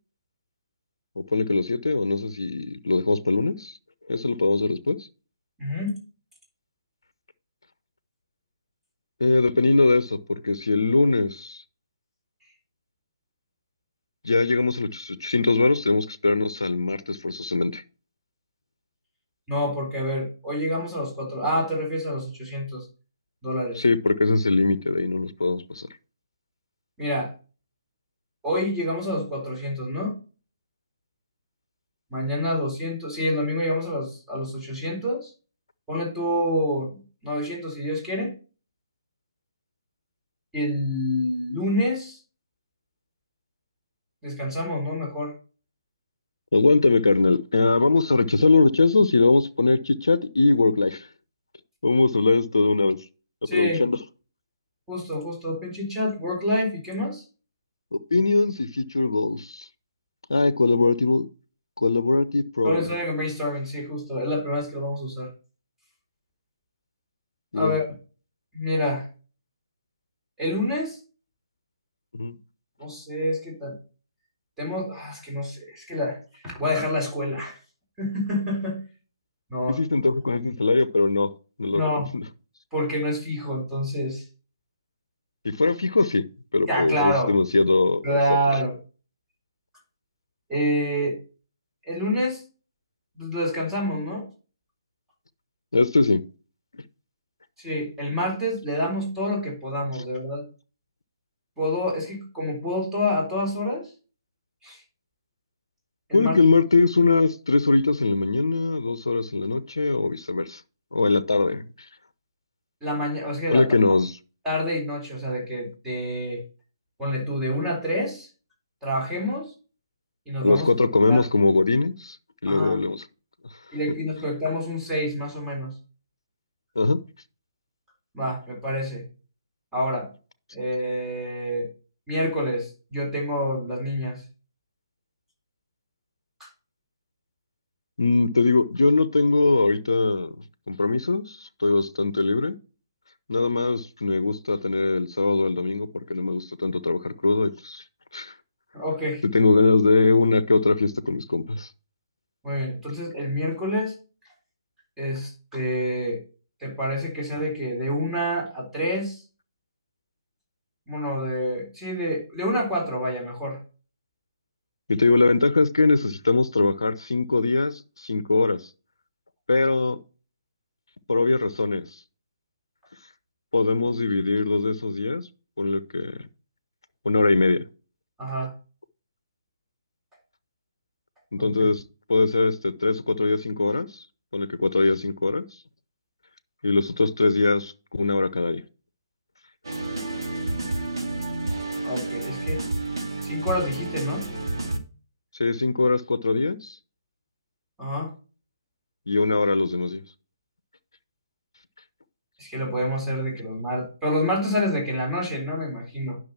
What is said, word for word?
O ponle que a las siete, o no sé si lo dejamos para el lunes. Eso lo podemos hacer después. Ujú. Eh, dependiendo de eso, porque si el lunes ya llegamos a los ochocientos varos, tenemos que esperarnos al martes forzosamente. No, porque a ver, hoy llegamos a los cuatro. Ah, te refieres a los ochocientos dólares. Sí, porque ese es el límite, de ahí no nos podemos pasar. Mira, hoy llegamos a los cuatrocientos, ¿no? Mañana doscientos. Sí, el domingo llegamos a los, a los ochocientos. Ponle tú novecientos si Dios quiere. Y el lunes descansamos, ¿no? Mejor. Aguántame, carnal. Ah, vamos a rechazar los rechazos y le vamos a poner chit chat y work life. Vamos a hablar de esto de una vez. Sí, Aprovechando. justo, justo. Pinche chat, work life y qué más. Opinions y future goals. Ah, collaborative, collaborative Con eso problem. en brainstorming, sí, justo. Es la primera vez que lo vamos a usar. A Yeah. ver, mira. El lunes, Ujú. no sé, es que tal. Tenemos. Ah, es que no sé, es que la. Voy a dejar la escuela. No, Hiciste un toque con este salario, pero no, no lo no, recomiendo. porque no es fijo, entonces. Si fuera fijo, sí, pero Ya, pues es claro, demasiado fuerte. claro. Eh, el lunes pues, lo descansamos, ¿no? Este sí. Sí, el martes le damos todo lo que podamos, de verdad. Puedo, es que como puedo toda- a todas horas, el Puede que el martes, martes unas tres horitas en la mañana, dos horas en la noche o viceversa. O en la tarde. la mañana, o sea, la Ponle que ta- nos... tarde y noche, o sea, de que de, ponle tú, de una a tres, trabajemos y nos Los vamos a cuatro comemos conectar. como godines y luego Ajá, volvemos. y, le- y nos conectamos un seis, más o menos. Ajá. Va, me parece. Ahora, eh, miércoles, yo tengo las niñas. Mm, te digo, yo no tengo ahorita compromisos, estoy bastante libre. Nada más me gusta tener el sábado o el domingo porque no me gusta tanto trabajar crudo y pues Ok, sí tengo ganas de una que otra fiesta con mis compas. muy bien. Entonces, el miércoles, este, ¿te parece que sea de que de una a tres? Bueno, de, sí, de, de una a cuatro, vaya, mejor. Y te digo, la ventaja es que necesitamos trabajar cinco días, cinco horas, pero por obvias razones podemos dividir dos de esos días, ponle que una hora y media. Ajá, ok. Entonces puede ser este tres o cuatro días, cinco horas, ponle que cuatro días, cinco horas, y los otros tres días, una hora cada día. Ah, ok, es que cinco horas dijiste, ¿no? Sí, cinco horas, cuatro días, Ajá. y una hora los demás días. Es que lo podemos hacer de que los martes. Pero los martes sales de que en la noche, ¿no? Me imagino.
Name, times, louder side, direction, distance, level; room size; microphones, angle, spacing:
voice 1, 1.2-3.8 4.1-5.1 9.2-11.6 14.2-17.8 23.8-25.9 46.5-51.1 51.8-53.0 53.5-54.0 57.9-59.7 60.3-61.3 61.8-62.9 67.5-67.7 72.1-72.3 79.7-81.3 81.6-82.2 85.4-86.2 86.5-88.2 95.7-96.2 106.1-110.6 110.9-111.6 113.5-114.2 120.4-122.2 122.4-123.0 126.8-127.0 138.0-140.3 140.7-142.6 143.3-147.8 148.1-148.3 149.2-151.7 164.9-168.6 169.5-170.0 171.1-171.8 173.5-175.2 175.6-176.2 177.0-177.6 181.3-181.8 182.1-184.0 184.3-185.4 186.6-188.6 195.4-196.8 199.1-200.0, left 3 dB, 75° left, 0.7 m, -21 dB
voice 2, 5.6-5.9 19.5-22.8 23.4-23.8 27.0-27.3 28.4-30.1 32.1-35.3 35.9-38.3 40.5-42.2 44.2-45.3 53.4-53.8 54.9-57.2 62.6-65.3 67.5-67.9 68.5-69.1 70.4-71.0 72.8-73.8 74.6-77.6 78.0-78.8 79.5-79.8 81.7-82.1 82.7-84.2 86.7-87.3 88.0-88.8 90.5-91.2 91.8-92.4 93.2-94.3 97.6-100.5 101.6-103.9 104.6-104.8 106.1-106.4 112.8-113.7 114.4-116.4 117.0-118.3 118.8-119.5 120.3-120.7 121.1-121.2 122.5-122.8 123.7-125.8 128.1-129.0 129.7-130.1 130.5-131.7 132.1-134.2 136.4-136.5 148.7-149.2 152.4-153.9 155.0-156.2 156.6-159.2 160.9-163.6 178.2-178.5 181.4-181.7 191.8-192.7 193.2-194.3 197.8-198.1 202.4-206.2, equal, 10° right, 4.1 m, -27 dB
sound 1, 189.6-194.8, right 2 dB, 70° right, 2.7 m, -30 dB
10.5 x 6.3 x 4.3 m
figure-of-eight pair, 140°, 2 cm